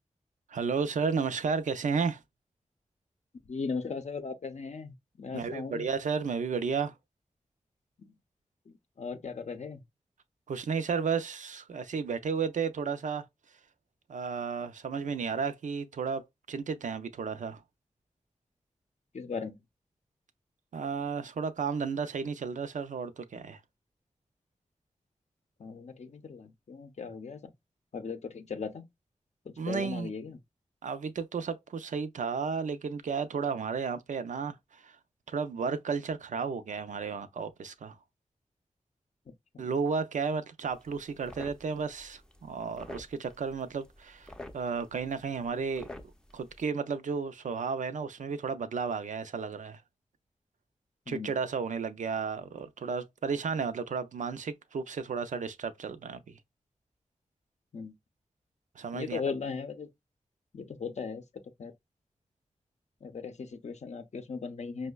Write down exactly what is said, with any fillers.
Hello sir, नमस्कार। कैसे हैं? जी नमस्कार सर। आप कैसे हैं? मैं मैं अच्छा भी हूँ। बढ़िया सर, मैं भी बढ़िया। और क्या कर रहे थे? कुछ नहीं सर, बस ऐसे ही बैठे हुए थे। थोड़ा सा आ, समझ में नहीं आ रहा कि थोड़ा चिंतित हैं अभी थोड़ा सा। किस बारे में? आ, थोड़ा काम धंधा सही नहीं चल रहा सर, और तो क्या है। काम धंधा ठीक नहीं चल रहा? क्यों, क्या हो गया ऐसा? अभी तक तो ठीक चल रहा था। कुछ प्रॉब्लम आ नहीं, गई है क्या? अभी तक तो सब कुछ सही था, लेकिन क्या है, थोड़ा हमारे यहाँ पे है ना, थोड़ा वर्क कल्चर खराब हो गया है हमारे वहाँ का, ऑफिस का। अच्छा। लोग वहाँ क्या है, मतलब चापलूसी करते रहते हैं बस। और उसके चक्कर में मतलब अ, कहीं ना कहीं हमारे खुद के मतलब जो स्वभाव है ना, उसमें भी थोड़ा बदलाव आ गया है, ऐसा लग रहा है। हम्म। चिड़चिड़ा सा होने लग गया, और थोड़ा परेशान है, मतलब थोड़ा मानसिक रूप से थोड़ा सा डिस्टर्ब चल रहा है अभी। हम्म। समझ ये नहीं तो आ रहा। होता है वैसे। ये तो होता है, इसका तो खैर। अगर ऐसी सिचुएशन आपके उसमें बन रही है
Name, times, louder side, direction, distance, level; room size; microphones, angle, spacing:
voice 1, 0.5-2.2 5.3-6.9 10.5-13.2 14.1-17.6 20.7-23.6 29.6-30.1 30.8-34.9 35.3-38.0 39.6-45.9 46.3-49.8 51.1-56.4 58.8-59.2, right 5 dB, 80° right, 0.4 m, -33 dB
voice 2, 3.5-5.8 9.0-9.8 19.1-19.6 25.6-27.5 27.9-28.9 29.5-30.4 39.5-39.7 51.1-51.3 57.7-57.9 58.9-59.9 60.5-61.2 61.6-61.7 63.0-64.9, left 5 dB, 60° left, 0.6 m, -37 dB
sound 1, 40.7-46.7, left 1 dB, 5° left, 0.5 m, -49 dB
5.1 x 2.1 x 2.2 m
wide cardioid pair, 75°, 13 cm